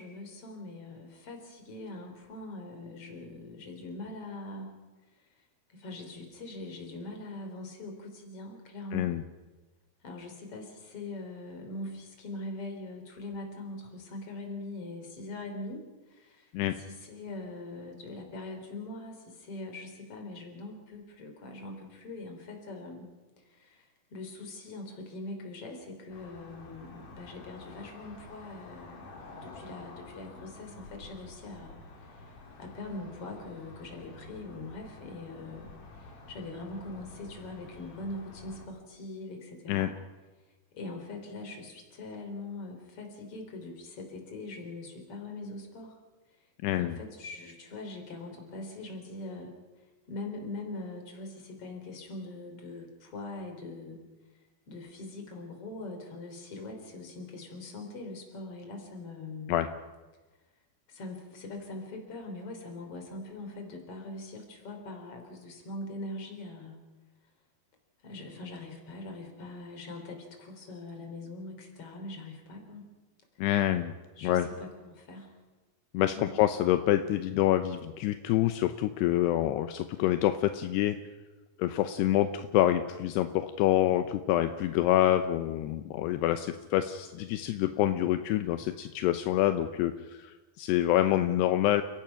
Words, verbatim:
Je me sens mais euh, fatiguée à un point, euh, j'ai du mal à... Enfin, j'ai du, tu sais, j'ai du mal à avancer au quotidien, clairement. Mmh. Alors, je sais pas si c'est euh, mon fils qui me réveille euh, tous les matins entre cinq heures trente et six heures trente, Mmh. si c'est euh, de la période du mois, si c'est... euh, je sais pas, mais je n'en peux plus, quoi. J'en peux plus. Et en fait, euh, le souci, entre guillemets, que j'ai, c'est que euh, bah, j'ai perdu vachement de poids euh, depuis la, depuis la grossesse. En fait, j'ai réussi à, à perdre mon poids que, que j'avais pris, bon, bref. Et euh, j'avais vraiment commencé, tu vois, avec une bonne routine sportive, et cetera. Mmh. Et en fait, là, je suis tellement euh, fatiguée que depuis cet été, je ne me suis pas remise au sport. Et en Mmh. fait, je- tu vois, j'ai quarante ans passés, je me dis, euh, même, même euh, tu vois, si c'est pas une question de, de poids et de, de physique en gros, euh, enfin, de silhouette, c'est aussi une question de santé, le sport. Et là, ça me, Ouais. ça me, c'est pas que ça me fait peur, mais ouais, ça m'angoisse un peu, en fait, de pas réussir, tu vois, par, à cause de ce manque d'énergie à, je- Enfin, j'arrive pas, j'arrive pas. J'ai un tapis de course euh, à la maison, et cetera. Mais j'arrive pas, quoi. Mmh. Je Ouais. sais pas comment faire. Bah, je comprends, ça doit pas être évident à vivre du tout, surtout qu'en surtout qu'en étant fatigué, heu, forcément tout paraît plus important, tout paraît plus grave. On bon, et voilà, c'est fac c'est difficile de prendre du recul dans cette situation-là, donc heu, c'est vraiment normal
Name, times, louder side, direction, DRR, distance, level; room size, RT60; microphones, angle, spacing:
voice 1, 0.0-4.7 5.1-9.1 10.0-23.1 23.4-39.9 40.7-46.0 46.3-46.5 46.7-49.5 50.1-54.0 54.7-59.6 60.9-66.8 68.0-72.9 73.3-73.4 74.2-75.3 76.1-76.3, left 2 dB, 35° left, 3 dB, 4.1 m, -42 dB
sound 1, 26.1-38.7, left 2 dB, 50° left, 4.0 m, -50 dB
voice 2, 46.6-47.0 59.5-59.7 73.4-73.9 74.2-74.5 75.9-81.0 81.6-91.8, left 13 dB, 80° left, 9 dB, 2.8 m, -27 dB
29.5 x 16.5 x 5.8 m, 1.2 s
omnidirectional pair, 4.9 m